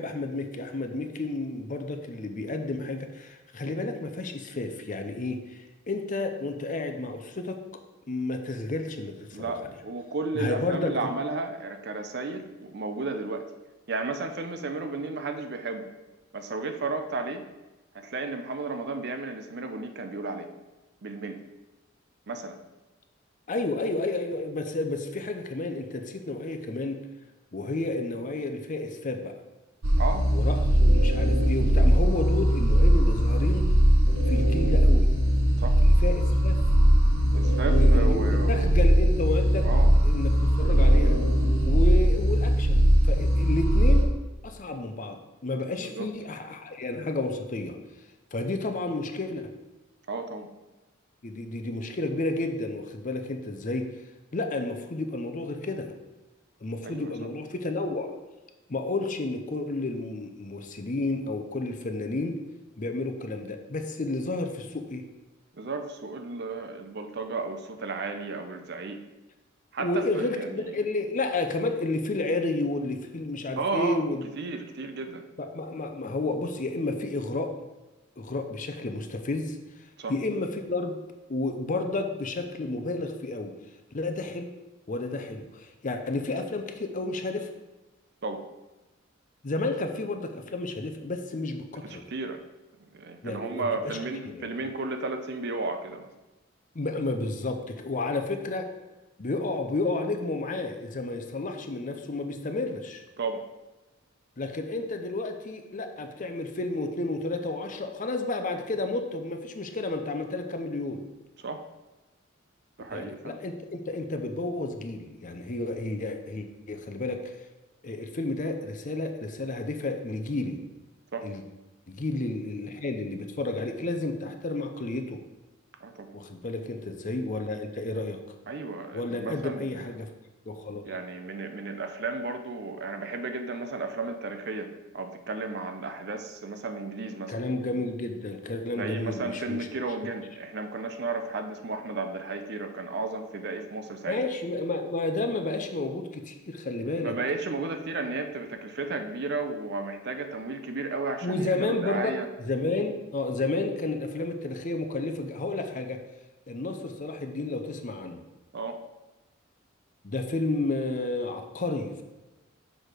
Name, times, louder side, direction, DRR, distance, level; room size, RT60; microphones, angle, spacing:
voice 1, 0.0-7.6 8.1-9.5 10.3-11.1 23.5-27.0 27.5-29.3 30.3-33.7 34.3-35.1 35.8-36.6 37.6-39.6 40.0-41.2 41.6-44.1 44.4-47.8 48.3-49.5 51.2-53.9 54.3-55.9 56.6-58.1 58.7-62.4 62.8-65.0 69.8-74.2 75.4-77.5 78.2-79.6 80.1-80.9 81.3-83.5 83.9-84.5 84.9-87.5 89.4-92.0 93.2-94.0 94.3-94.5 96.7-98.7 99.2-103.0 104.4-111.0 112.9-117.3 117.8-120.6 121.2-121.4 121.9-125.2 126.1-128.4 128.9-130.1 130.5-130.9 137.3-139.7 144.1-147.1 151.2-156.0 156.5-158.2 160.0-162.0, left 2 dB, 40° left, 6 dB, 0.6 m, -31 dB
voice 2, 9.3-13.5 13.9-15.9 16.3-17.4 17.9-20.5 21.0-21.4 22.3-22.6 30.0-30.3 35.6-35.8 37.3-38.9 39.6-39.9 45.7-46.1 50.1-50.5 56.8-57.1 65.6-69.0 69.7-70.8 73.6-74.1 74.4-75.2 80.0-80.1 88.2-88.4 91.8-92.4 92.9-96.1 103.2-103.4 111.4-111.6 112.8-113.4 121.1-121.3 125.8-126.1 128.5-129.8 130.8-137.3 138.7-144.2 147.0-152.3 158.5-158.8, right 3 dB, 55° right, 7 dB, 0.6 m, -33 dB
sound 1, 29.8-44.0, equal, 90° right, 1.0 m, -20 dB
6.3 x 4.7 x 4.9 m, 1.1 s
head